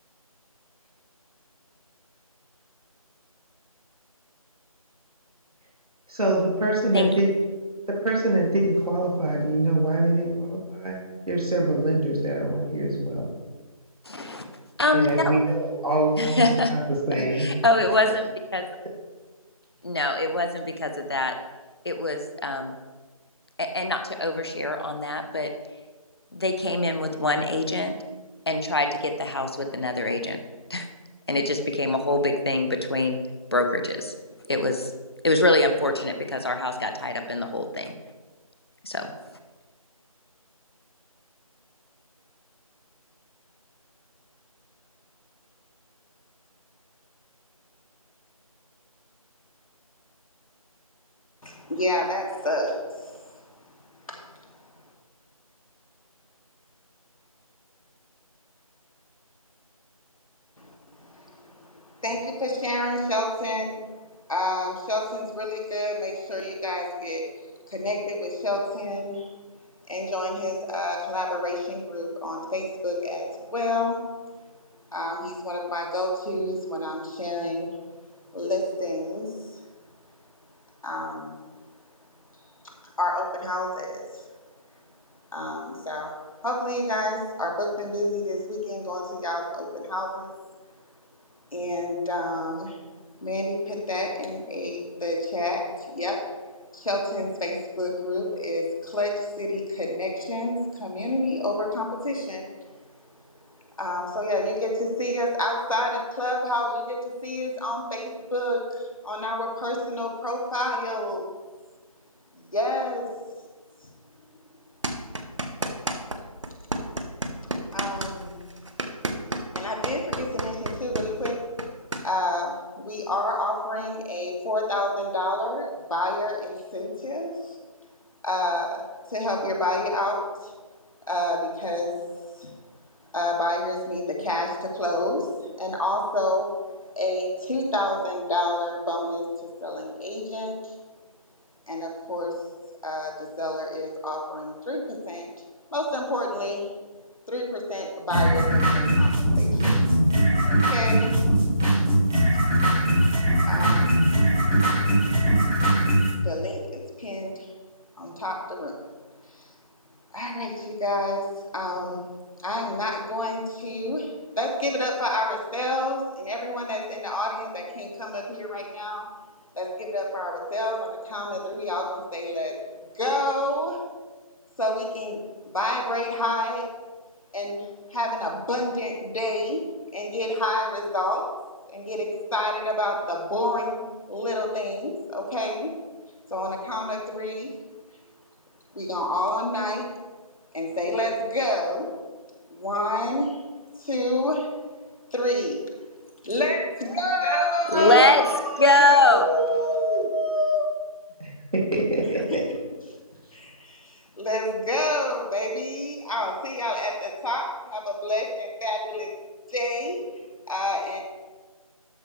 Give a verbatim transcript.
So the person that Thank you. did the person that didn't qualify, do you know why they didn't qualify? There's several lenders that are on here as well. Um, and no. we know all of them are not the same. Oh, it wasn't because, no, it wasn't because of that. It was, um, and not to overshare on that, but they came in with one agent and tried to get the house with another agent. And it just became a whole big thing between brokerages. It was, it was really unfortunate because our house got tied up in the whole thing. So. Yeah, that sucks. Thank you for sharing, Shelton. Um, Shelton's really good. Make sure you guys get connected with Shelton and join his uh, collaboration group on Facebook as well. Um, he's one of my go-tos when I'm sharing listings um, or open houses. Um, so hopefully you guys are booked and busy this weekend going to y'all's open houses. And um, Mandy put that in a, the chat. Yep. Shelton's Facebook group is Clutch City Connections, Community Over Competition. Um, so yeah, you get to see us outside of Clubhouse. You get to see us on Facebook, on our personal profiles. Yes. Um, and I did forget to mention too, really quick, uh, we are offering a four thousand dollars buyer incentive uh, to help your buyer out uh, because uh, buyers need the cash to close, and also a two thousand dollars bonus to selling agent. And of course, uh, the seller is offering three percent. Most importantly, three percent buyer compensation. Okay. Um, the link is pinned on top of the room. All right, you guys. Um, I'm not going to. Let's give it up for ourselves and everyone that's in the audience that can't come up here right now. Let's give it up for ourselves. On the count of three, y'all can say, let's go. So we can vibrate high and have an abundant day and get high results and get excited about the boring little things, okay? So on the count of three, we're going to all unite and say, let's go. One, two, three. Let's go! Let's go! Let's go, baby. I'll see y'all at the top. Have a blessed and fabulous day. Uh, and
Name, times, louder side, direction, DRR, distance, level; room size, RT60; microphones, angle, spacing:
voice 1, 6.1-7.3 8.0-11.0 11.3-13.3 14.9-17.5 197.2-198.5 199.1-200.1 201.2-202.4, right 1 dB, 80° right, -3 dB, 2.8 m, -24 dB
voice 2, 14.0-14.4 14.8-15.4 16.2-16.7 17.4-18.6 19.8-21.3 21.8-22.7 23.6-25.5 26.3-27.9 28.5-30.4 30.7-30.9 31.3-33.2 33.5-34.1 34.5-34.9 35.2-37.9 38.8-39.1 197.7-199.3, left 2 dB, 45° left, 7 dB, 1.0 m, -23 dB
voice 3, 51.4-53.1 54.1-54.2 60.6-60.7 61.0-63.8 64.3-67.2 67.7-69.3 69.9-74.0 74.9-77.7 78.3-79.6 80.8-81.4 83.0-84.2 85.3-86.1 86.4-90.3 91.5-92.8 93.2-96.2 96.7-102.5 103.8-111.3 112.5-113.1 113.8-113.9 117.7-118.4 119.5-121.3 122.0-127.6 128.2-130.5 131.1-131.9 132.4-132.5 133.1-135.3 135.6-136.5 137.0-139.3 139.6-140.7 141.7-142.3 142.8-145.3 145.7-146.7 147.3-149.9 150.4-151.2 153.5-154.1 156.2-157.5 158.0-158.7 159.4-159.5 160.1-162.0 162.4-169.1 169.5-172.6 172.9-173.8 174.6-175.2 175.5-176.7 177.3-177.7 177.9-179.6 179.9-181.2 181.7-183.8 184.1-185.7 186.3-187.5 188.7-189.9 190.5-191.9 192.5-193.4 193.8-194.5 195.1-195.6 196.2-198.1 198.6-200.7 202.3-202.4 203.3-209.1 209.5-210.0 210.5-211.0, left 1 dB, 65° left, 0 dB, 2.5 m, -28 dB
sound 1, 114.8-116.2 116.4-122.0, right 1 dB, 55° right, 1.1 m, -30 dB
sound 2, 148.1-156.1, right 1 dB, 5° right, 1.0 m, -20 dB
12.5 x 9.3 x 3.3 m, 1.3 s
figure-of-eight pair, 170°, 19 cm